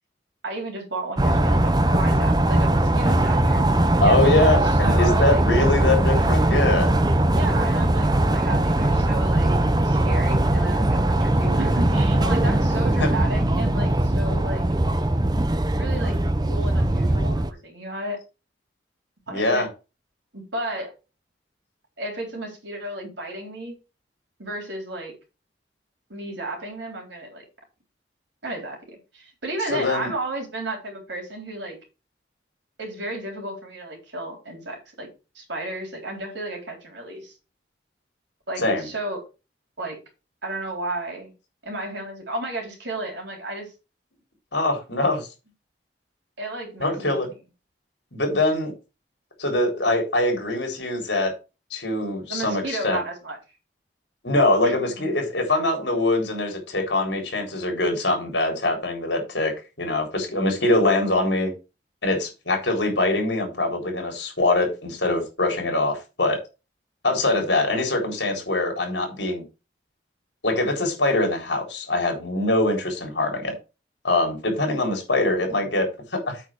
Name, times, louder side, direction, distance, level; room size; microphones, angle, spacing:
voice 1, 0.4-3.6 4.0-5.4 7.3-9.5 9.8-14.7 15.8-16.2 16.5-18.2 19.3-19.7 20.3-20.9 22.0-23.8 24.4-25.1 26.1-27.4 28.4-31.8 32.8-35.1 35.3-37.3 38.5-39.2 39.8-40.0 40.4-41.3 41.6-43.7 46.4-47.3 52.3-53.4 54.6-55.1, right 2 dB, 75° right, 3.9 m, -33 dB
sound 1, 1.2-17.5, right 1 dB, 20° right, 0.7 m, -20 dB
voice 2, 4.0-6.9 12.8-12.9 19.3-19.7 29.7-30.1 38.6-38.9 44.5-45.3 46.8-47.3 48.1-48.7 49.4-51.3 51.7-53.0 54.2-59.5 59.8-61.5 62.0-66.4 67.0-69.4 70.4-73.5 74.0-76.4, left 2 dB, 75° left, 3.9 m, -23 dB
8.4 x 4.9 x 6.0 m
head